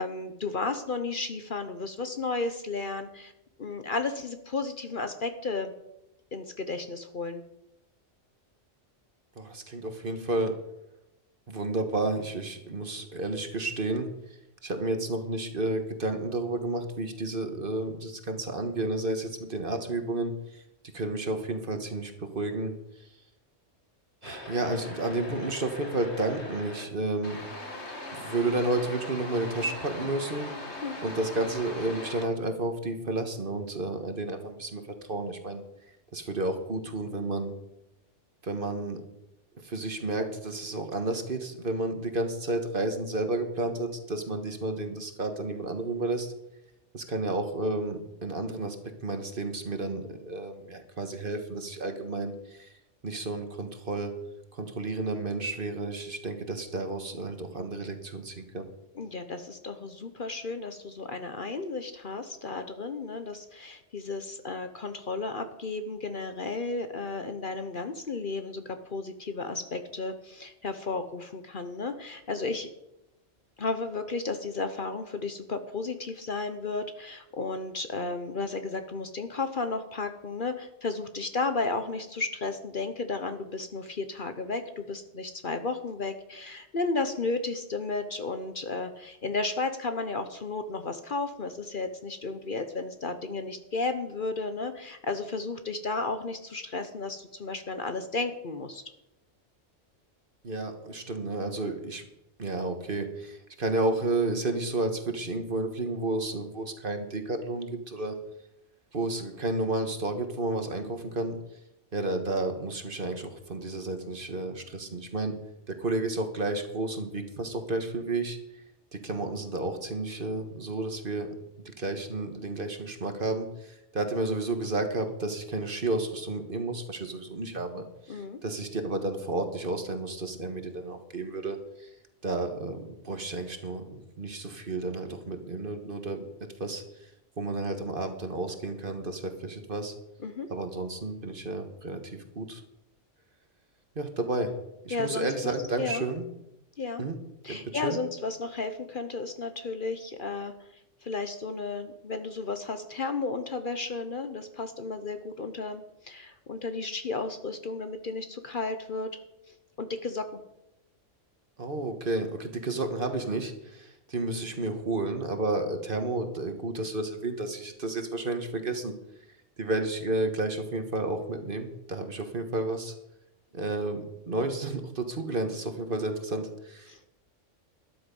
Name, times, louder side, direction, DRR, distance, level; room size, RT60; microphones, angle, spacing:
voice 1, 0.0-3.3 3.6-5.7 6.3-7.4 30.8-31.0 58.9-72.7 73.6-98.8 128.1-128.4 140.2-140.5 144.9-146.0 146.8-147.0 147.4-150.5 151.0-159.1 159.8-160.3 176.9-177.0, left 3 dB, 45° left, 8 dB, 1.0 m, -33 dB
voice 2, 9.4-10.5 11.5-14.1 14.6-20.6 20.9-22.7 24.2-27.4 28.1-30.5 31.0-34.8 35.1-35.6 36.1-37.5 38.4-39.0 39.6-46.3 46.9-48.8 49.0-52.3 52.6-52.7 53.0-54.1 54.5-58.7 100.4-102.0 102.4-108.1 108.9-111.4 111.9-115.3 115.7-118.4 118.9-121.3 121.8-123.5 123.9-131.9 132.2-136.3 136.6-136.8 137.4-139.9 140.5-142.6 143.9-144.5 144.8-146.2 147.0-147.2 147.5-148.0 161.6-168.9 169.6-172.9 173.5-176.9, right 2 dB, 45° right, 6 dB, 1.6 m, -31 dB
sound 1, 24.2-26.8 27.2-32.2, left 1 dB, 65° left, 2.5 m, -40 dB
13.0 x 11.5 x 5.4 m, 0.85 s
omnidirectional pair, 1.3 m